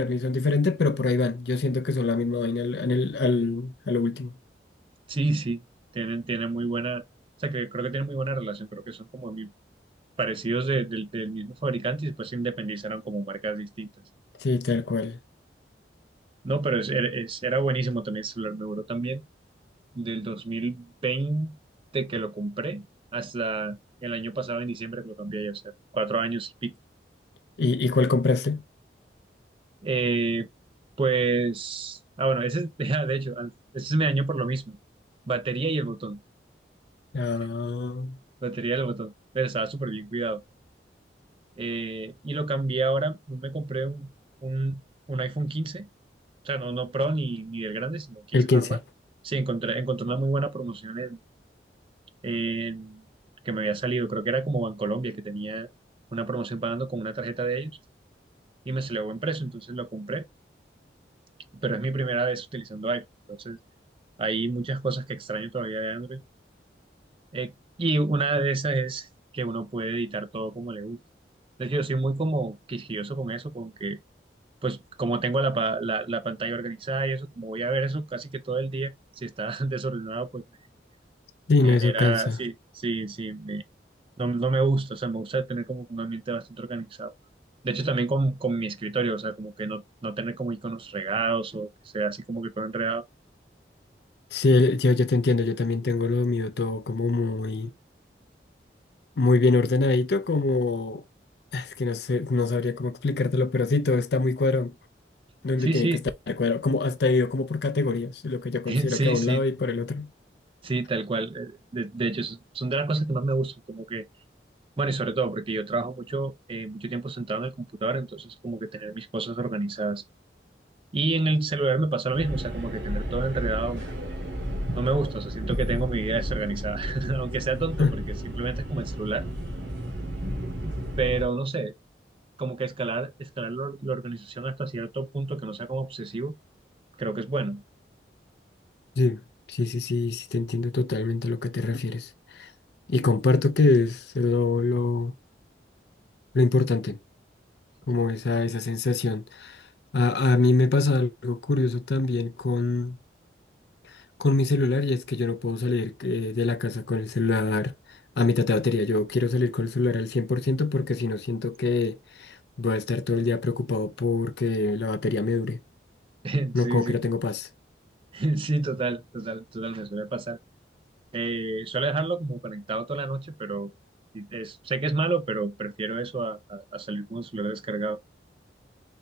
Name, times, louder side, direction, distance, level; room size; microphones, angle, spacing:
voice 1, 0.0-4.3 14.4-15.2 27.6-28.6 37.1-38.2 48.3-48.8 81.5-82.4 94.3-97.7 99.2-101.0 101.5-104.7 105.4-106.0 106.3-110.1 127.8-127.9 139.0-139.2 139.5-142.1 142.3-142.5 142.9-145.1 146.3-147.0 147.9-149.6 149.9-153.0 154.2-157.7 158.2-165.6 166.5-167.5, left 3 dB, 70° left, 0.5 m, -24 dB
voice 2, 5.1-5.6 5.9-7.0 7.4-9.5 10.2-13.9 16.4-19.2 19.9-21.6 21.9-22.9 23.1-26.7 29.8-30.5 31.0-34.8 35.3-36.2 38.4-40.4 41.6-44.1 44.4-44.8 45.1-45.9 46.4-48.8 49.2-51.2 52.2-53.0 53.4-55.7 56.1-57.8 58.7-60.2 61.6-63.6 64.2-66.2 67.3-67.5 67.8-69.1 69.3-71.0 71.6-74.0 74.6-80.4 81.6-83.6 84.2-87.1 87.6-91.7 91.9-93.0 105.6-106.0 108.7-109.4 110.6-114.1 114.8-120.0 120.9-124.0 124.7-129.3 130.6-131.7 132.4-136.3 137.0-137.6 166.2-166.9 168.1-170.4 171.1-173.7 174.1-178.0, right 3 dB, 30° right, 0.4 m, -29 dB
sound 1, 122.1-131.2, equal, 85° right, 1.3 m, -32 dB
3.9 x 3.3 x 2.8 m
head